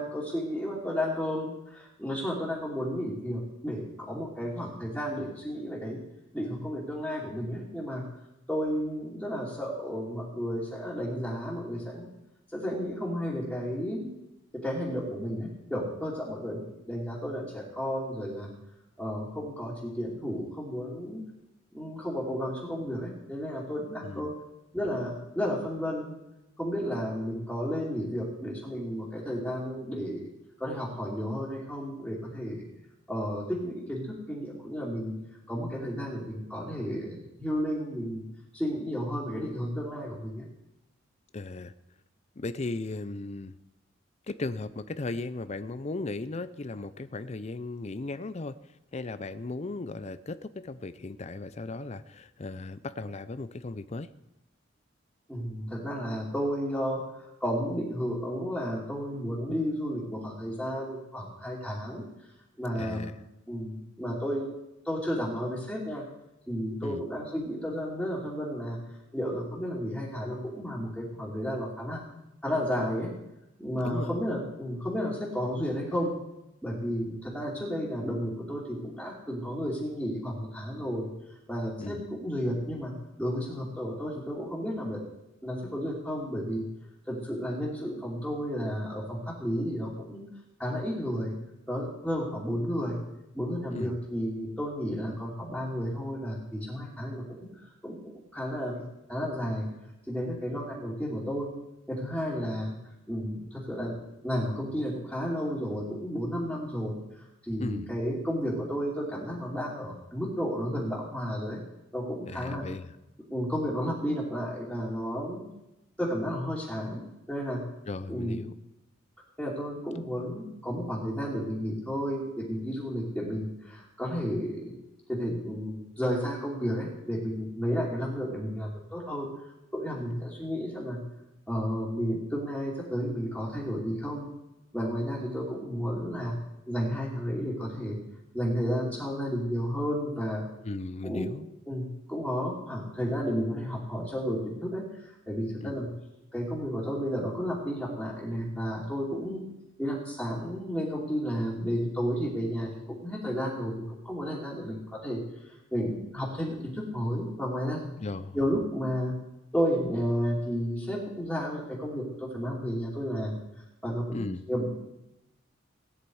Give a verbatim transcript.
có suy nghĩ và tôi đang có nói chung là tôi đang có muốn nghỉ việc để có một cái khoảng thời gian để suy nghĩ về cái định hướng công việc tương lai của mình ấy. Nhưng mà tôi rất là sợ mọi người sẽ đánh giá, mọi người sẽ sẽ sẽ nghĩ không hay về cái cái cái hành động của mình ấy. Kiểu, tôi sợ mọi người đánh giá tôi là trẻ con, rồi là, ờ, không có chí tiến thủ, không muốn ừm, không có cố gắng cho công việc ấy. Thế nên là tôi đang Ừm. có rất là rất là phân vân, không biết là mình có lên nghỉ việc để cho mình một cái thời gian để có thể học hỏi nhiều hơn hay không, để có thể, ờ, tích lũy kiến thức, kinh nghiệm cũng như là mình có một cái thời gian để mình có thể healing, mình suy nghĩ nhiều hơn về cái định hướng tương lai của mình ấy. À, vậy thì, ừm, cái trường hợp mà cái thời gian mà bạn mong muốn nghỉ nó chỉ là một cái khoảng thời gian nghỉ ngắn thôi, hay là bạn muốn, gọi là, kết thúc cái công việc hiện tại và sau đó là, ờ, bắt đầu lại với một cái công việc mới? Ừm, thật ra là tôi, ơ, có định hướng là tôi muốn đi du lịch một khoảng thời gian khoảng hai tháng, mà, À, ừm, mà tôi tôi chưa dám nói với sếp nha. Thì tôi ừm, cũng đang suy nghĩ, tôi đang rất là phân vân là liệu là không biết là nghỉ hai tháng nó cũng là một cái khoảng thời gian nó khá là khá là dài ấy, đúng mà rồi, không biết là ừm, không biết là sếp có duyệt hay không? Bởi vì thật ra là trước đây là đồng nghiệp của tôi thì cũng đã từng có người xin nghỉ khoảng một tháng rồi và sếp ừm, cũng duyệt, nhưng mà đối với trường hợp của tôi thì tôi cũng không biết là bởi là sẽ có duyệt không? Bởi vì thật sự là nhân sự phòng tôi là ở phòng pháp lý thì nó cũng khá là ít người, nó rơi vào khoảng bốn người, bốn người làm việc ừm, thì tôi nghĩ là còn khoảng ba người thôi, và thì trong hai tháng thì nó cũng cũng cũng khá là khá là dài. Thì đấy là cái lo ngại đầu tiên của tôi. Cái thứ hai là, ừm, thật sự là làm ở công ty này cũng khá lâu rồi, cũng bốn năm năm rồi, thì ừm. cái công việc của tôi tôi cảm giác nó đang ở cái mức độ nó gần bão hòa rồi ấy. Nó cũng khá À, là vậy ừm, công việc nó lặp đi lặp lại và nó tôi cảm giác là hơi chán, nên là, rồi, mình ừm, hiểu. nên là tôi cũng muốn có một khoảng thời gian để mình nghỉ ngơi, để mình đi du lịch, để mình có thể có thể, ừm, rời xa công việc ấy, để mình lấy lại cái năng lượng để mình làm việc tốt hơn. Cũng như là mình sẽ suy nghĩ xem là, ờ, mình tương lai sắp tới thì mình có thay đổi gì không? Và ngoài ra thì tôi cũng muốn là dành hai tháng đấy để có thể dành thời gian cho gia đình nhiều hơn, và Ừm, mình hiểu. cũng ừm, cũng có khoảng thời gian để mình có thể học hỏi trau dồi kiến thức ấy. Bởi vì thực ra Ừm, là cái công việc của tôi bây giờ nó cứ lặp đi lặp lại này, và tôi cũng ý là sáng lên công ty làm đến tối thì về nhà thì cũng hết thời gian rồi, mình cũng không có thời gian để mình có thể mình học thêm những kiến thức mới. Và ngoài ra thì rồi, nhiều lúc mà tôi ở nhà thì sếp cũng giao những cái công việc mà tôi phải mang về nhà tôi làm, và nó cũng ừm. nhiều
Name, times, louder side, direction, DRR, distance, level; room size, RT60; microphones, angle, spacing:
voice 1, 0.0-6.0 6.3-8.0 8.5-12.1 12.5-14.1 14.5-18.5 19.0-21.2 21.7-24.3 24.7-26.1 26.6-30.3 30.6-32.6 33.1-35.2 35.5-38.2 38.5-40.4 55.3-62.0 62.6-63.1 63.5-64.5 64.8-66.0 66.5-68.8 69.1-72.0 72.4-73.1 73.6-76.1 76.6-81.1 81.5-82.9 83.2-85.0 85.4-86.6 87.1-90.2 90.6-91.3 91.7-93.0 93.3-97.4 97.8-98.8 99.1-99.7 100.1-101.5 101.9-102.7 103.1-103.9 104.2-107.0 107.4-111.6 111.9-112.7 113.3-115.4 116.0-117.0 117.3-117.6 118.1-118.4 119.4-124.7 125.1-129.3 129.7-131.0 131.5-134.3 134.7-136.4 136.7-138.0 138.3-140.5 141.0-141.2 141.7-144.8 145.3-145.9 146.3-149.4 149.8-155.2 155.7-157.9 158.3-159.1 159.5-163.4 163.8-164.7, equal, ahead, -9 dB, 2.9 m, -32 dB
voice 2, 24.0-24.3 41.3-41.7 42.4-43.5 44.3-48.6 48.9-54.1 62.8-63.1 66.8-67.0 73.8-74.2 81.8-82.1 93.7-94.0 107.6-107.9 112.3-112.9 117.9-118.5 140.6-141.5 145.6-145.8 158.0-158.4 164.1-164.5, left 2 dB, 35° left, 12 dB, 0.5 m, -36 dB
18.5 x 9.8 x 4.8 m, 0.91 s
head